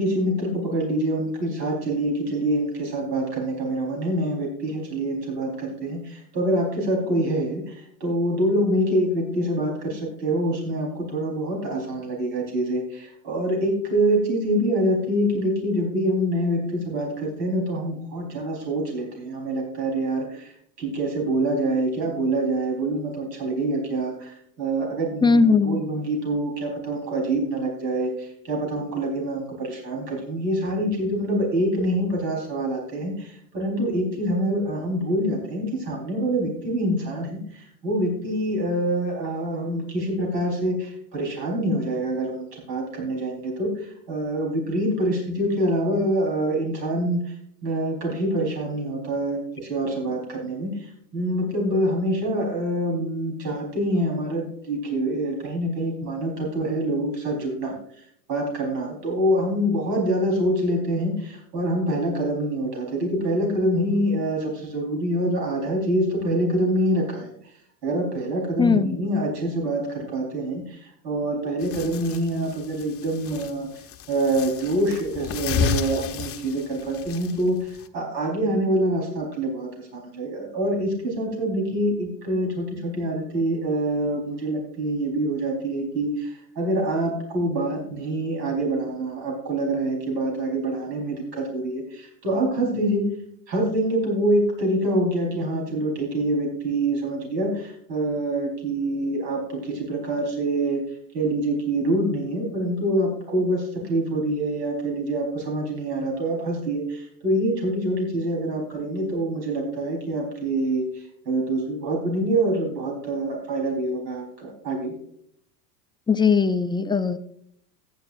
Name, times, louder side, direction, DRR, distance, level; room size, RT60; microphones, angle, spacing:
voice 1, 0.0-20.5 20.8-47.3 47.6-57.7 58.3-67.3 67.8-73.7 74.1-93.1 93.5-100.8 101.1-114.9, right 1 dB, 75° right, -1 dB, 4.4 m, -25 dB
voice 2, 25.2-25.8 68.6-69.0 116.1-117.2, left 5 dB, 10° left, 10 dB, 0.5 m, -19 dB
sound 1, 71.6-77.9, left 8 dB, 30° left, 0.9 m, -32 dB
14.5 x 11.0 x 2.6 m, 0.68 s
hypercardioid pair, 85°, 48 cm